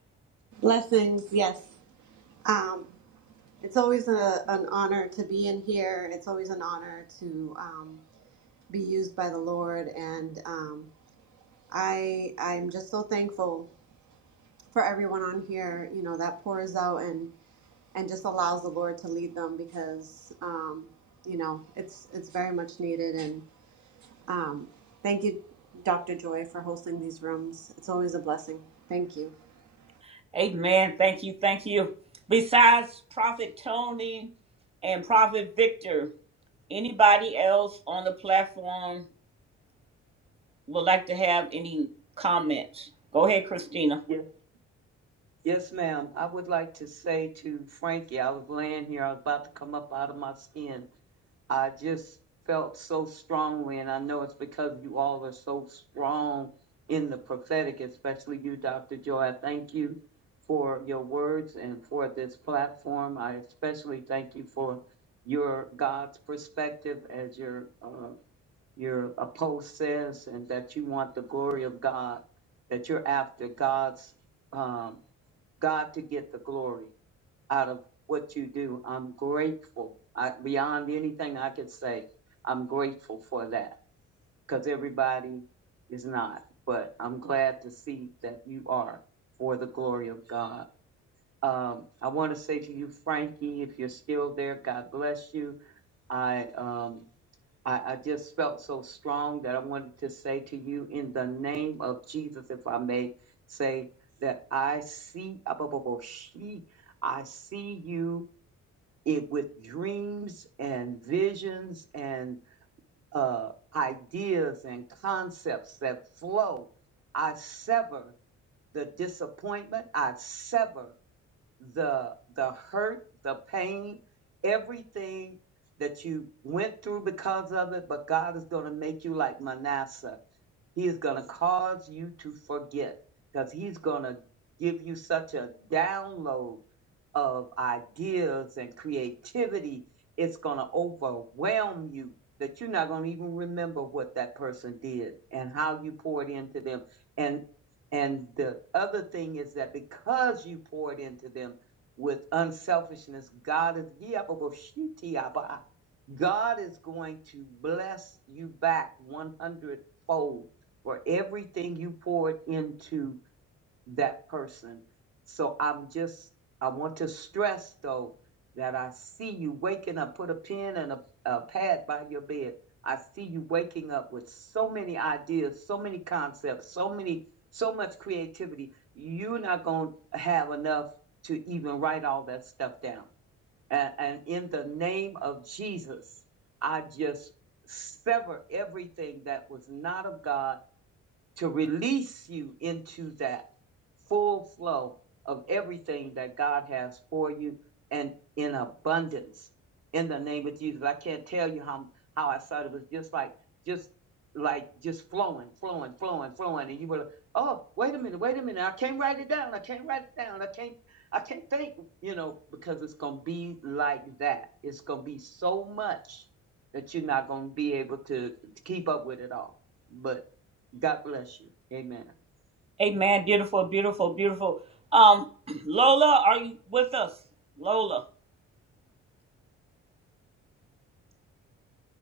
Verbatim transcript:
Blessings, yes. Um, it's always a, an honor to be in here. It's always an honor to um, be used by the Lord, and um, I I'm just so thankful for everyone on here, you know, that pours out and and just allows the Lord to lead them, because um, you know it's it's very much needed. And um, thank you, Doctor Joy, for hosting these rooms. It's always a blessing. Thank you. Amen. Thank you. Thank you. Besides Prophet Tony and Prophet Victor, anybody else on the platform would like to have any comments? Go ahead, Christina. Yes, yes ma'am. I would like to say to Frankie, I was laying here, I was about to come up out of my skin. I just felt so strongly, and I know it's because you all are so strong in the prophetic, especially you, Doctor Joy. I thank you for your words and for this platform. I especially thank you for your God's perspective, as your uh, your uh, post says, and that you want the glory of God, that you're after God's um, God to get the glory out of what you do. I'm grateful. I, beyond anything I could say, I'm grateful for that, because everybody is not. But I'm glad to see that you are for the glory of God. Um, I want to say to you, Frankie, if you're still there, God bless you. I, um, I I just felt so strong that I wanted to say to you, in the name of Jesus, if I may say, that I see, I see you it with dreams and visions and uh, ideas and concepts that flow. I sever the disappointment. I sever the the hurt, the pain, everything that you went through because of it. But God is going to make you like Manasseh. He is going to cause you to forget, because he's going to give you such a download of ideas and creativity. It's going to overwhelm you that you're not going to even remember what that person did and how you poured into them. And and the other thing is that because you poured into them with unselfishness, God is God is going to bless you back one hundred fold for everything you poured into that person. So I'm just, I want to stress though, that I see you waking up. Put a pen and a, a pad by your bed. I see you waking up with so many ideas, so many concepts, so many, so much creativity. You're not going to have enough to even write all that stuff down. And, and in the name of Jesus, I just sever everything that was not of God to release you into that full flow of everything that God has for you, and in abundance, in the name of Jesus. I can't tell you how how I saw it. It was just like just like just flowing, flowing, flowing, flowing, and you were like, oh, wait a minute, wait a minute, I can't write it down, I can't write it down, I can't, I can't think, you know, because it's gonna be like that. It's gonna be so much that you're not gonna be able to, to keep up with it all. But God bless you. Amen. Amen. Beautiful, beautiful, beautiful. Um, Lola, are you with us? Lola.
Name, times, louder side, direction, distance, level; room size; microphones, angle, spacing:
voice 1, 0.6-1.6 2.4-2.9 3.6-8.0 8.7-10.9 11.7-13.6 14.7-17.3 17.9-20.9 21.2-23.4 24.0-24.7 25.0-25.4 25.7-28.6 28.9-29.3, right 6 dB, 75° right, 1.1 m, -30 dB
voice 2, 30.3-31.9 32.3-32.9 33.2-34.3 34.8-36.1 36.7-39.0 40.7-41.9 42.2-44.0 222.8-224.6 224.9-227.1 227.6-228.0, right 4 dB, 20° right, 1.0 m, -24 dB
voice 3, 45.4-50.8 51.5-52.2 52.5-56.5 56.9-59.9 60.5-64.8 65.3-68.2 68.8-72.2 72.7-74.1 74.5-75.0 75.6-76.9 77.5-77.8 78.1-79.9 80.1-82.0 82.4-83.7 84.5-85.4 85.9-86.4 86.7-89.0 89.4-90.7 91.4-95.5 96.1-97.0 97.7-103.1 103.5-103.9 104.2-106.6 107.0-108.3 109.1-112.4 113.1-116.7 117.1-118.1 118.7-120.9 121.6-123.0 123.2-124.0 124.4-125.4 125.8-130.2 130.8-132.9 133.3-134.2 134.6-136.6 137.1-139.8 140.2-142.1 142.4-146.8 147.2-147.4 147.9-151.5 152.0-155.6 156.1-159.8 160.1-160.4 160.8-163.2 163.9-164.8 165.3-166.3 166.6-168.1 168.6-168.9 169.2-171.0 171.2-172.5 172.8-177.2 177.5-178.7 179.0-180.8 181.2-183.0 183.7-186.0 186.6-187.3 187.7-190.6 191.4-193.4 194.1-194.9 195.3-197.5 197.9-198.1 198.4-199.5 199.9-201.9 202.2-203.3 203.7-203.8 204.3-207.0 207.3-210.7 211.1-211.7 212.0-212.3 212.6-216.2 216.7-219.5 219.9-220.2 220.8-222.1, right 6 dB, 55° right, 1.7 m, -32 dB
9.7 x 3.8 x 5.0 m
cardioid pair, 90°, 30 cm